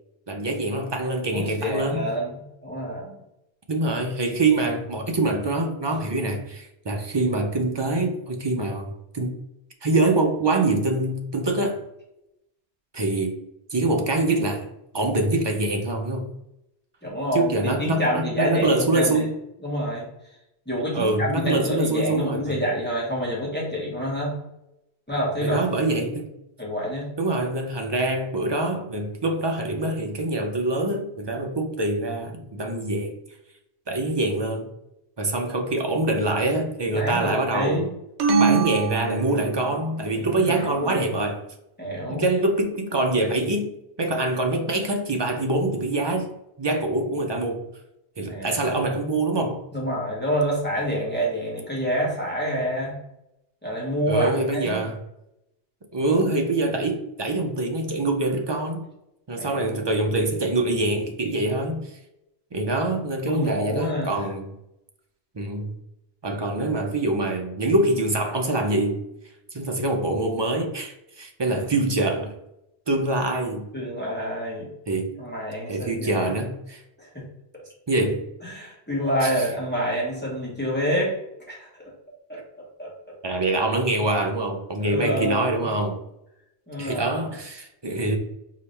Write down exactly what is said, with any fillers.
Làm giá vàng nó tăng lên, càng ngày càng tăng lên. Lên đúng rồi. Đúng rồi, thì khi mà một cái chung là nó nó hiểu như này, là khi mà kinh tế, khi mà kinh, thế giới có quá nhiều tin tin tức á, thì chỉ có một cái duy nhất là ổn định nhất là vàng thôi, đúng không? Đúng Trước rồi, giờ cái nó biến nó chậm nó thì nó, giá nó vàng lên xuống cũng lên lên đi. xuống. Đúng rồi, dù có chiến Ừ, tranh nó cứ lên chăng nữa xuống lên thì xuống lên vàng xuống nó cũng sẽ thôi. vậy thôi, không bao giờ mất giá trị của nó hết. Nó là thứ Thì là đó bởi vậy, hiệu quả nhất. đúng rồi, nên thành ra bữa đó lúc đó thời điểm đó thì các nhà đầu tư lớn á, người ta mới rút tiền ra, người ta mua vàng, đẩy vàng lên, và xong sau khi ổn định lại á, thì người ta Bán lại bắt lại. đầu bán vàng ra để mua lại con, tại vì lúc đó giá con quá đẹp rồi. Hiểu. Cái lúc bit- Bitcoin về phải ít, mấy con anh con nhét nhét hết chia ba chia bốn từ cái giá giá cũ của người ta mua, thì tại sao lại ông lại không mua, đúng không? Đúng rồi, nếu mà nó xả vàng ra, vàng thì có giá xả ra rồi lại mua Ừ thì bây lại. giờ, ừ thì bây giờ đẩy đẩy dòng tiền nó chạy ngược về Bitcoin, rồi sau này từ từ dòng tiền sẽ chạy ngược lại vàng, kiểu vậy thôi. Thì đó nên cái vấn Đúng đề vậy ngủ đó. á. Còn ừ. Và còn nếu mà ví dụ mà những lúc thị trường sập ông sẽ làm gì? Chúng ta sẽ có một bộ môn mới, đó là future, tương lai. Tương lai. thì Mày ăn thì xin gì? future đó, cái gì? Tương lai rồi anh mày ăn xin thì chưa biết. À vậy là ông đã nghe qua đúng không, ông nghe mấy anh kia nói đúng không? Đúng Thì rồi. đó, thì,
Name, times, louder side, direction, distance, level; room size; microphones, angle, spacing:
voice 1, 0.3-2.1 3.7-9.3 9.8-11.8 12.9-13.4 13.7-14.7 14.9-16.3 17.3-19.3 20.9-22.6 25.4-26.3 27.2-33.1 33.9-34.7 35.2-37.9 38.4-41.4 42.1-46.3 46.6-47.7 48.2-49.6 54.1-55.0 55.9-58.8 59.3-61.9 62.5-64.5 65.3-65.7 66.2-69.0 69.5-72.3 72.9-73.7 74.9-75.1 75.7-76.8 77.9-78.3 79.2-79.5 83.2-86.0 86.8-88.2, right 2 dB, 35° right, 0.4 m, -25 dB
voice 2, 1.3-3.1 17.0-19.3 19.6-20.1 20.7-24.3 25.1-25.6 26.6-27.1 36.9-37.9 40.1-41.1 41.8-42.3 48.3-48.5 49.7-53.0 53.6-54.8 59.4-59.8 63.2-64.1 73.7-74.7 75.2-76.3 77.0-77.2 78.4-81.1 81.5-81.9 82.3-82.9 84.8-85.7 86.7-87.2, equal, 10° left, 1.3 m, -27 dB
sound 1, 38.2-39.9, right 5 dB, 85° right, 0.9 m, -23 dB
4.9 x 2.8 x 3.2 m
omnidirectional pair, 1.1 m